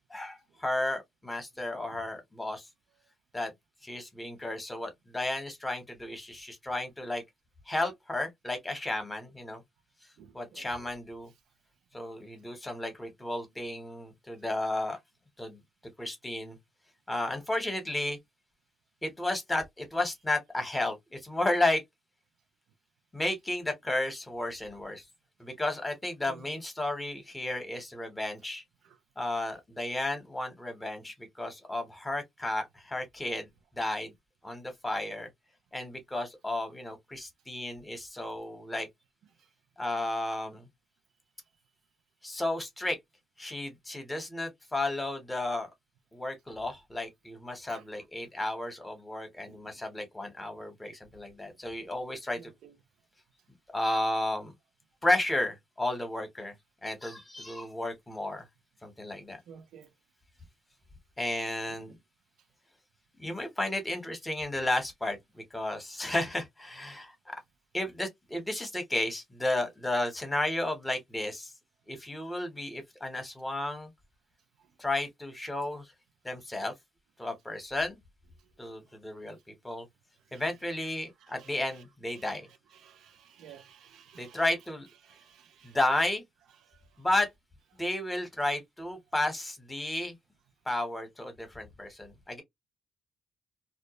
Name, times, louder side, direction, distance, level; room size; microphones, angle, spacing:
voice 1, 0.1-2.7 3.3-3.5 3.8-7.2 7.7-9.6 10.3-11.3 11.9-15.0 15.4-15.6 16.0-16.6 17.1-18.2 19.0-21.8 23.1-25.0 25.4-28.6 29.2-33.5 33.8-34.1 34.4-35.3 35.7-38.9 39.8-40.7 42.2-43.0 43.4-45.7 46.1-52.5 53.7-54.5 55.0-56.5 56.8-58.4 58.8-59.4 61.2-62.0 63.2-67.1 67.7-71.5 71.9-73.9 74.8-75.9 76.2-76.7 77.2-78.0 78.6-79.9 80.3-82.5 84.2-84.9 85.6-86.2 87.0-87.3 87.7-90.1 90.7-92.4, left 1 dB, 15° left, 1.0 m, -33 dB
voice 2, 10.2-10.9 26.3-26.4 47.7-47.8 49.4-49.7 52.4-52.7 59.5-59.9 61.7-61.8 80.3-80.4 81.3-81.6 82.1-82.4 82.7-84.4 85.0-85.8 86.7-86.8, right 8 dB, 80° right, 0.4 m, -54 dB
2.2 x 2.0 x 2.9 m
cardioid pair, 90°, 0 cm